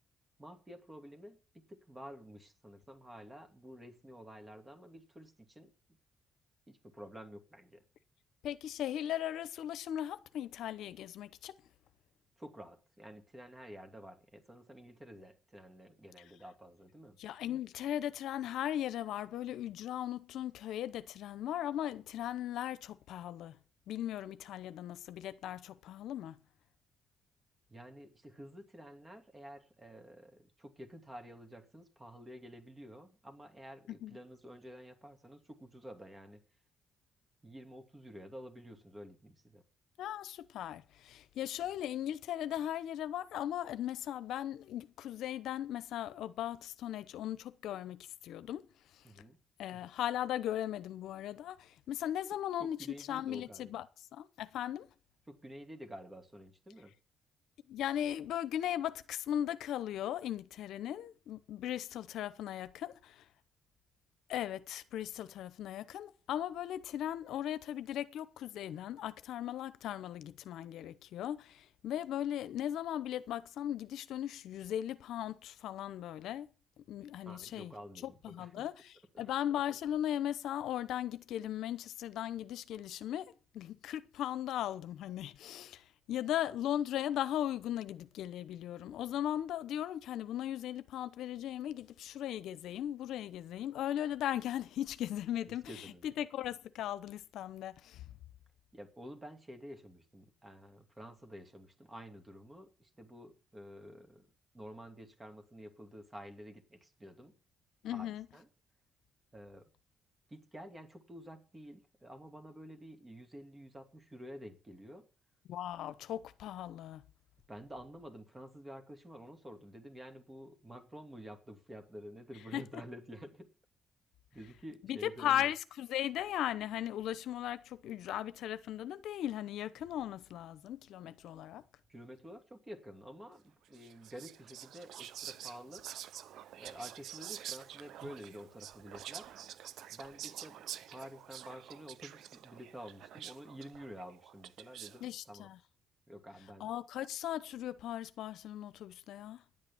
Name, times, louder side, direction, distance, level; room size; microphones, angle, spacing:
voice 1, 0.4-5.7 6.7-7.8 12.4-17.2 27.7-36.4 37.4-39.6 49.0-49.4 52.6-53.8 55.3-56.9 77.2-78.7 79.1-79.3 95.5-96.1 98.7-104.3 104.5-107.3 107.9-108.5 109.3-109.7 110.3-115.1 117.5-123.5 124.3-125.5 131.0-131.1 131.9-135.9 136.6-139.4 139.9-145.5 146.1-146.7, equal, 20° right, 2.6 m, -50 dB
voice 2, 8.4-11.5 17.2-23.6 23.9-26.4 34.0-34.2 40.0-48.7 49.6-52.8 53.1-53.9 54.1-54.9 57.7-63.2 64.3-76.5 76.8-77.7 78.0-98.0 107.8-108.3 115.5-117.0 122.5-122.6 124.9-131.6 145.0-145.6 146.6-149.4, left 11 dB, 80° left, 0.7 m, -38 dB
Whispering, 133.7-145.1, right 11 dB, 80° right, 0.7 m, -48 dB
10.5 x 8.8 x 7.3 m
cardioid pair, 85°, 0 cm